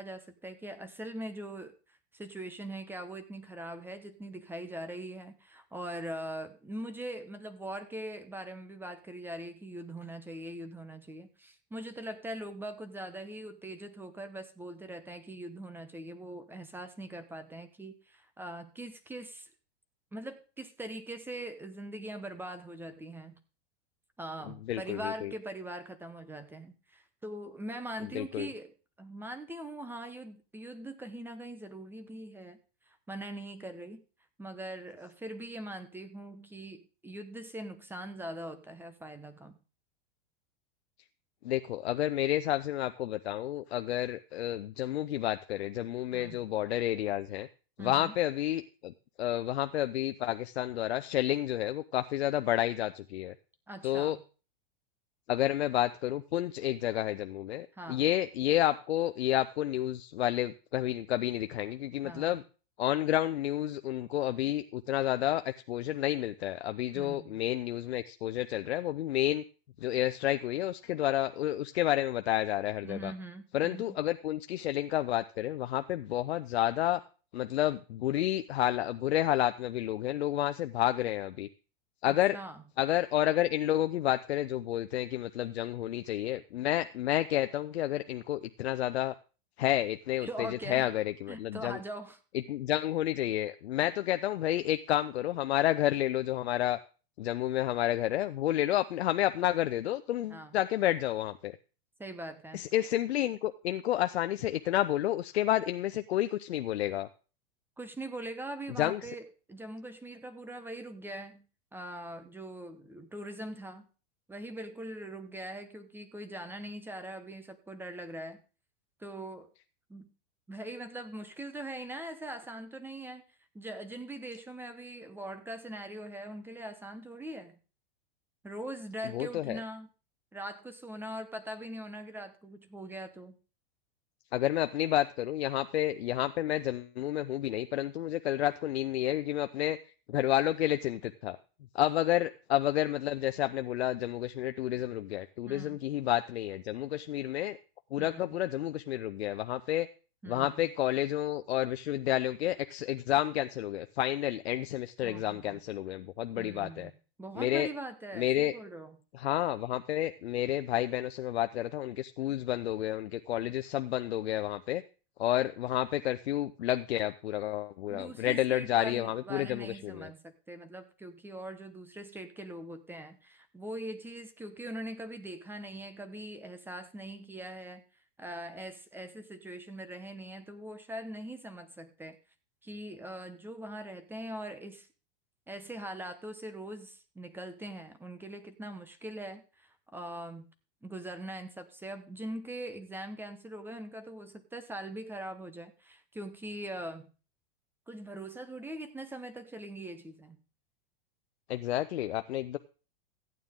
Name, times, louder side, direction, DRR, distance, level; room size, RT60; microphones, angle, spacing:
voice 1, 0.0-19.5 20.1-23.4 24.2-32.6 32.9-34.0 34.4-39.6 46.1-46.5 47.8-48.2 53.7-54.2 57.7-58.1 62.0-62.4 66.9-67.4 72.8-74.0 82.1-82.6 90.2-90.9 91.3-92.2 100.3-100.5 102.0-102.7 107.8-111.4 111.7-113.9 114.3-118.4 119.0-119.5 119.9-120.1 120.5-123.2 123.5-127.6 128.4-129.9 130.3-133.4 145.5-145.8 148.0-148.4 150.2-150.7 155.0-155.6 156.4-159.0 167.9-177.8 178.2-182.2 182.6-184.9 185.5-190.5 190.8-197.1 197.9-200.4, right 1 dB, 5° right, 10 dB, 1.0 m, -42 dB
voice 2, 24.7-25.3 28.1-28.5 41.4-47.5 47.8-48.9 49.2-53.3 53.8-54.2 55.3-62.4 62.8-69.4 69.8-73.1 73.5-77.0 77.3-81.5 82.0-82.4 82.8-89.1 89.6-91.8 92.3-96.8 97.2-101.5 102.5-107.1 108.8-109.0 129.1-129.6 134.3-139.8 140.1-141.4 141.7-147.6 147.9-149.9 150.3-156.9 157.4-157.7 158.2-158.5 159.2-164.8 165.2-170.1 201.5-202.6, left 13 dB, 85° left, 10 dB, 0.6 m, -30 dB
14.5 x 9.4 x 3.7 m, 0.36 s
hypercardioid pair, 130°, 31 cm